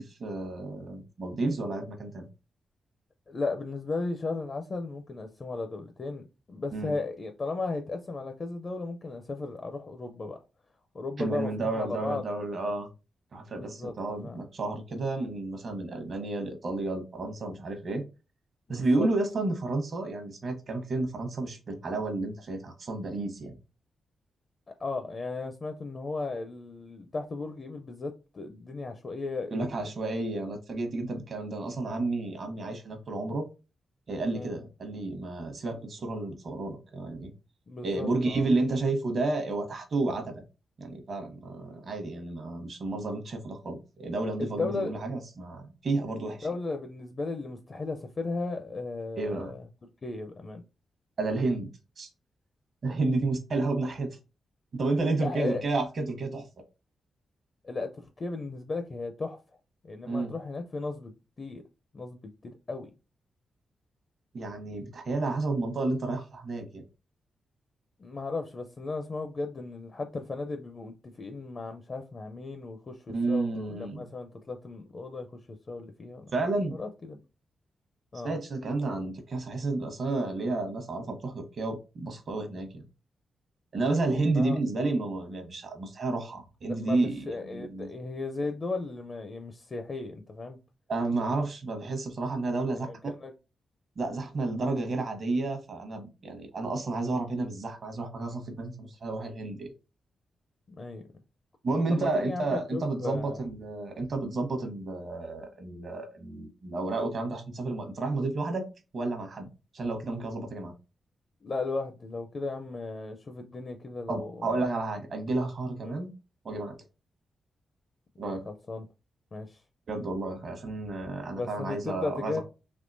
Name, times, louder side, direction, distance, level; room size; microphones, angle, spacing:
voice 1, 0.0-2.3 6.7-6.9 11.2-12.9 13.3-18.0 18.7-23.6 29.5-33.5 34.1-37.3 37.8-40.4 40.8-46.5 49.2-49.5 51.2-51.7 52.0-52.1 52.8-54.1 54.7-56.5 60.0-60.3 64.3-66.8 73.1-74.0 76.3-76.8 78.2-82.8 83.7-87.9 90.9-92.9 94.0-99.7 101.6-108.6 108.9-110.7 114.1-116.1 116.4-116.8 118.2-118.4 119.9-122.4, right 2 dB, 50° right, 0.9 m, -31 dB
voice 2, 3.3-10.4 10.9-12.2 13.6-13.9 14.2-14.4 18.7-19.1 24.8-29.7 34.3-34.5 37.7-38.5 44.4-44.9 46.2-49.6 50.0-50.6 54.0-54.1 55.2-55.7 57.6-59.4 59.8-61.1 61.4-61.6 61.9-62.9 68.0-76.3 76.7-77.2 78.1-78.4 84.2-84.6 86.7-90.6 92.8-93.3 100.8-101.1 101.9-103.4 111.4-114.5 115.8-116.0 118.5-118.9 119.3-119.6 121.3-122.4, left 3 dB, 35° left, 0.4 m, -35 dB
3.5 x 2.8 x 2.6 m
wide cardioid pair, 115°, 0 cm